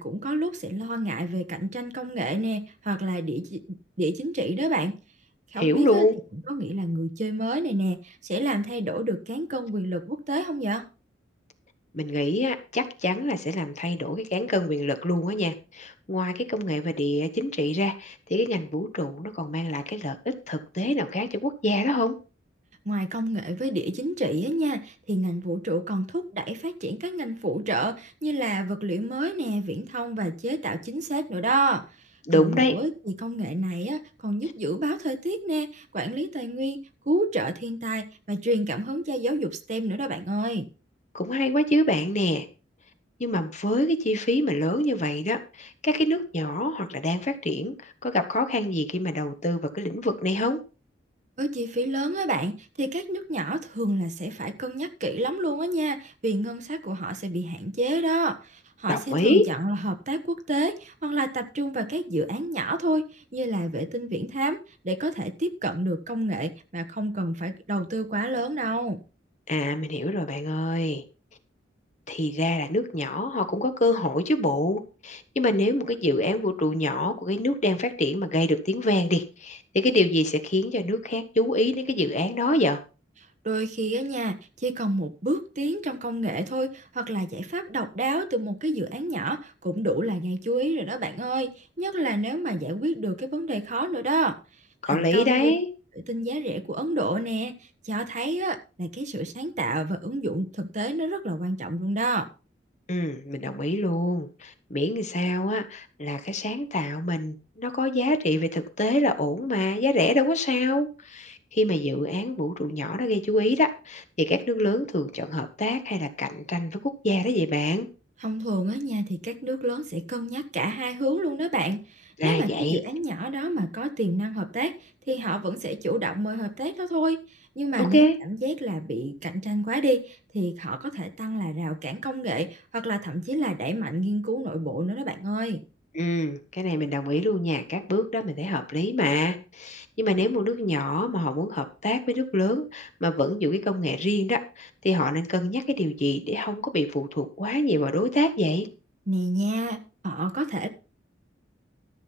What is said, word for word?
cũng có lúc sẽ lo ngại về cạnh tranh công nghệ nè, hoặc là địa chi địa chính trị đó bạn. Không Hiểu biết á, thì luôn. cũng có nghĩa là người chơi mới này nè sẽ làm thay đổi được cán cân quyền lực quốc tế không vậy? Mình nghĩ á, chắc chắn là sẽ làm thay đổi cái cán cân quyền lực luôn á nha. Ngoài cái công nghệ và địa chính trị ra, thì cái ngành vũ trụ nó còn mang lại cái lợi ích thực tế nào khác cho quốc gia đó không? Ngoài công nghệ với địa chính trị á nha, thì ngành vũ trụ còn thúc đẩy phát triển các ngành phụ trợ như là vật liệu mới nè, viễn thông và chế tạo chính xác nữa đó. Đúng Hơn đấy. nữa thì công nghệ này á, còn giúp dự báo thời tiết nè, quản lý tài nguyên, cứu trợ thiên tai và truyền cảm hứng cho giáo dục STEM nữa đó bạn ơi. Cũng hay quá chứ bạn nè. Nhưng mà với cái chi phí mà lớn như vậy đó, các cái nước nhỏ hoặc là đang phát triển có gặp khó khăn gì khi mà đầu tư vào cái lĩnh vực này không? Với chi phí lớn á bạn, thì các nước nhỏ thường là sẽ phải cân nhắc kỹ lắm luôn á nha, vì ngân sách của họ sẽ bị hạn chế đó. Họ Đồng sẽ thường ý. chọn là hợp tác quốc tế hoặc là tập trung vào các dự án nhỏ thôi, như là vệ tinh viễn thám, để có thể tiếp cận được công nghệ mà không cần phải đầu tư quá lớn đâu. À, mình hiểu rồi bạn ơi. Thì ra là nước nhỏ họ cũng có cơ hội chứ bộ. Nhưng mà nếu một cái dự án vũ trụ nhỏ của cái nước đang phát triển mà gây được tiếng vang đi, thì cái điều gì sẽ khiến cho nước khác chú ý đến cái dự án đó vậy? Đôi khi á nha, chỉ cần một bước tiến trong công nghệ thôi, hoặc là giải pháp độc đáo từ một cái dự án nhỏ cũng đủ là gây chú ý rồi đó bạn ơi. Nhất là nếu mà giải quyết được cái vấn đề khó nữa đó. Có Thành lý công như đấy. vệ tinh giá rẻ của Ấn Độ nè, cho thấy á, là cái sự sáng tạo và ứng dụng thực tế nó rất là quan trọng luôn đó. Ừm, mình đồng ý luôn. Miễn làm sao á là cái sáng tạo mình nó có giá trị về thực tế là ổn mà, giá rẻ đâu có sao. Khi mà dự án vũ trụ nhỏ nó gây chú ý đó, thì các nước lớn thường chọn hợp tác hay là cạnh tranh với quốc gia đó vậy bạn? Thông thường á nha, thì các nước lớn sẽ cân nhắc cả hai hướng luôn đó bạn. Nếu Ra mà cái dự vậy. án nhỏ đó mà có tiềm năng hợp tác, thì họ vẫn sẽ chủ động mời hợp tác đó thôi. Nhưng mà Ok. nếu cảm giác là bị cạnh tranh quá đi, thì họ có thể tăng là rào cản công nghệ, hoặc là thậm chí là đẩy mạnh nghiên cứu nội bộ nữa đó bạn ơi. Ừm, cái này mình đồng ý luôn nha, các bước đó mình thấy hợp lý mà. Nhưng mà nếu một nước nhỏ mà họ muốn hợp tác với nước lớn mà vẫn giữ cái công nghệ riêng đó, thì họ nên cân nhắc cái điều gì để không có bị phụ thuộc quá nhiều vào đối tác vậy? Nè nha, họ có thể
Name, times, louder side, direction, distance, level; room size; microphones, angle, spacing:
voice 1, 0.0-3.6 4.0-4.9 5.5-6.0 6.5-10.8 22.8-31.8 32.3-36.8 37.1-40.6 51.4-64.6 64.8-69.0 83.4-94.3 94.9-95.5 96.1-97.5 97.8-102.2 118.2-127.2 127.6-135.6 149.1-150.7, right 1 dB, 40° right, 1.3 m, -28 dB
voice 2, 5.6-6.1 11.9-22.1 32.3-32.8 41.1-42.5 43.2-50.6 58.9-59.5 69.5-71.0 72.1-82.8 94.8-95.7 102.9-117.9 122.2-122.8 127.8-128.2 135.9-148.7, left 1 dB, 40° left, 1.3 m, -25 dB
13.5 x 6.5 x 5.8 m
head